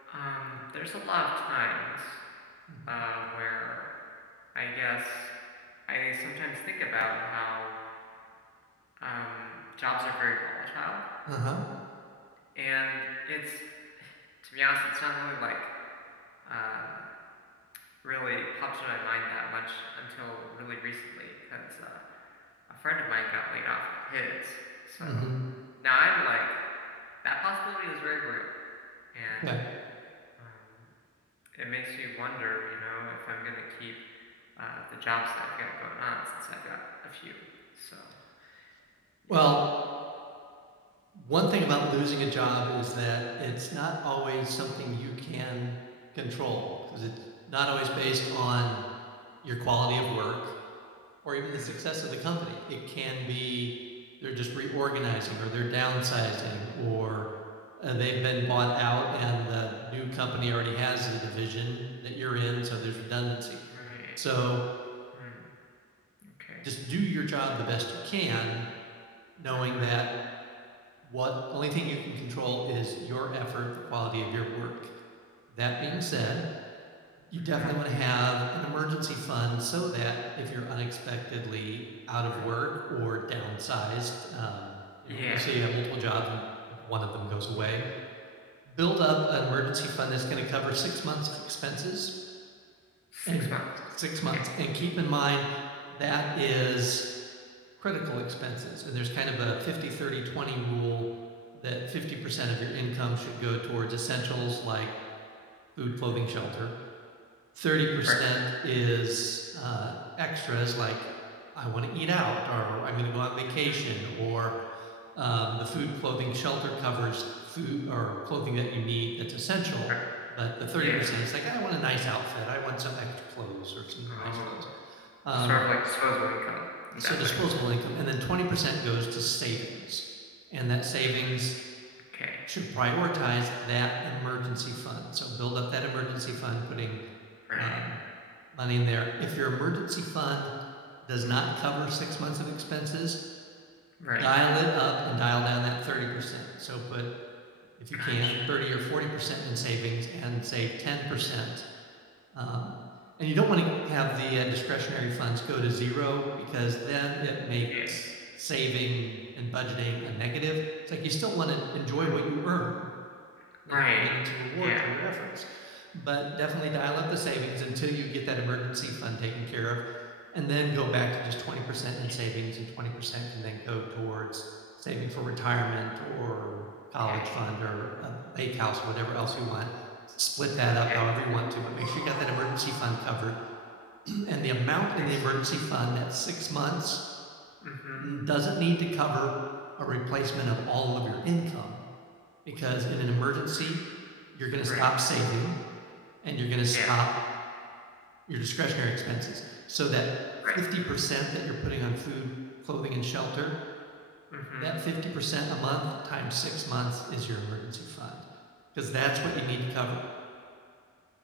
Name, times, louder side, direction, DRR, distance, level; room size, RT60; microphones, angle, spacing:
voice 1, 0.1-2.2 2.9-3.9 4.6-5.3 5.9-7.7 9.0-9.5 9.8-11.0 12.6-13.6 14.0-14.1 14.5-15.6 16.4-16.8 18.0-22.0 22.8-24.6 24.9-25.2 25.8-26.6 27.2-28.5 29.1-29.4 30.4-30.6 31.6-33.9 34.6-36.2 36.5-36.8 37.1-37.4 37.8-38.1 51.5-51.8 63.7-64.1 65.1-65.4 66.2-66.6 69.5-69.9 75.9-76.0 77.5-77.7 82.3-82.4 85.1-85.5 87.7-87.9 93.1-93.6 100.0-100.1 106.1-106.2 108.0-108.2 113.7-113.8 119.9-120.0 120.8-121.1 124.1-124.7 125.3-126.6 126.9-127.3 131.0-131.3 132.1-132.3 137.5-137.8 144.0-144.3 147.9-148.4 154.3-154.4 157.7-157.9 162.0-162.2 163.7-164.1 164.6-164.9 177.1-177.2 180.6-181.0 182.7-182.8 185.0-185.2 187.6-188.1 193.3-193.7 194.6-194.9 196.7-196.9 200.4-200.6 204.3-204.8, left 4 dB, 50° left, 2 dB, 0.3 m, -32 dB
voice 2, 11.3-11.6 25.0-25.4 29.4-29.6 39.3-39.7 41.1-45.8 46.1-47.1 47.5-48.8 49.4-50.4 51.2-53.7 54.2-57.3 57.8-63.6 64.2-64.6 66.6-68.7 69.4-70.1 71.0-74.7 75.6-76.4 77.3-84.8 85.0-87.8 88.7-92.1 93.3-93.5 94.0-95.6 95.9-97.0 97.8-101.1 101.5-104.9 105.8-106.7 107.6-111.2 111.5-119.9 120.4-123.1 123.4-124.7 124.9-125.6 127.0-130.0 130.5-131.5 132.5-137.0 137.5-138.0 138.5-140.5 141.1-143.2 144.2-147.1 147.8-151.5 152.3-152.8 153.2-160.6 160.9-162.9 163.7-169.8 170.3-174.4 174.8-176.7 176.9-179.7 180.1-183.4 184.1-187.0 188.0-189.3 189.8-191.8 192.5-193.8 194.3-195.6 196.2-197.1 198.3-200.1 200.5-202.3 202.6-203.5 204.6-208.2 208.7-210.0, right 3 dB, 85° right, 3 dB, 0.3 m, -30 dB
Laughter, 181.6-183.9, right 1 dB, 75° left, 1.1 m, -39 dB
4.0 x 2.0 x 3.0 m, 2.3 s
head